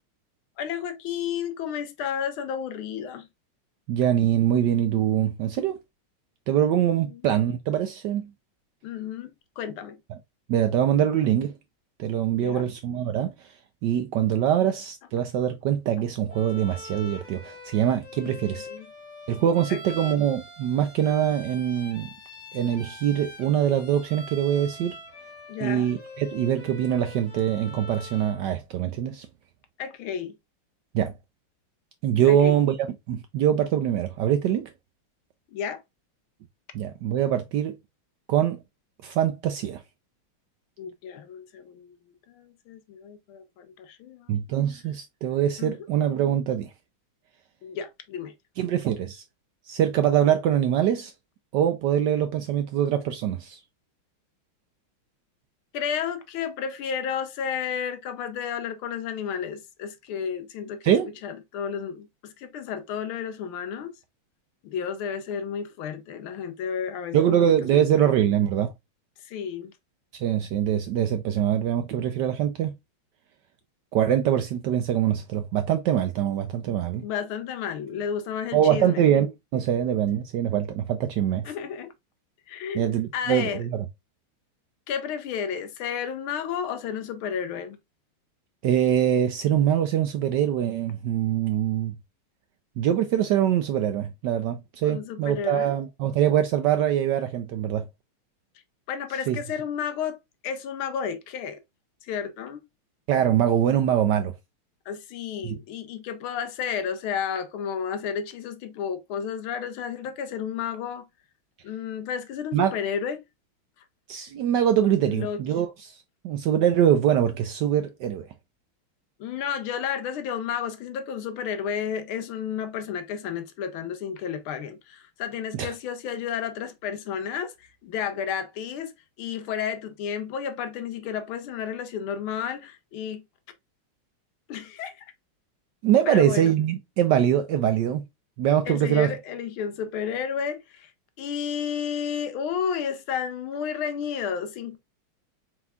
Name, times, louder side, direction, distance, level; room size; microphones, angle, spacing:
voice 1, 0.6-3.3 7.1-7.2 8.8-10.0 12.3-12.7 14.6-14.7 18.7-18.8 19.7-20.2 25.5-25.9 29.8-30.3 32.2-32.6 35.5-35.8 40.8-44.4 45.6-45.8 47.6-48.3 55.7-60.9 61.2-63.9 64.6-68.1 69.2-69.7 77.0-79.1 81.4-81.9 82.5-83.6 84.9-87.8 94.8-95.7 98.9-100.2 100.4-101.6 102.0-102.6 104.9-111.1 111.6-113.2 115.1-115.4 119.2-128.9 129.2-133.2 134.5-135.0 136.1-136.5 138.7-140.9 141.2-144.8, left 7 dB, 80° left, 1.6 m, -32 dB
voice 2, 3.9-5.8 6.5-8.3 10.5-11.5 12.0-13.5 13.8-18.7 19.3-22.1 22.5-25.0 25.6-29.3 30.9-31.1 32.0-32.8 33.1-34.7 36.7-37.7 38.3-38.6 39.0-39.8 44.3-46.7 48.6-49.2 49.7-51.1 51.5-53.6 60.8-61.1 67.1-68.7 70.1-72.7 73.9-77.0 78.5-81.5 82.7-83.9 88.6-92.0 92.8-97.8 99.3-99.4 103.1-104.3 105.4-105.6 112.5-112.7 114.1-118.3 125.5-125.7 135.8-138.0 138.4-139.1, right 10 dB, 75° right, 1.0 m, -23 dB
Bowed string instrument, 16.3-28.5, left 1 dB, 40° left, 2.2 m, -43 dB
4.5 x 4.2 x 2.3 m
omnidirectional pair, 2.3 m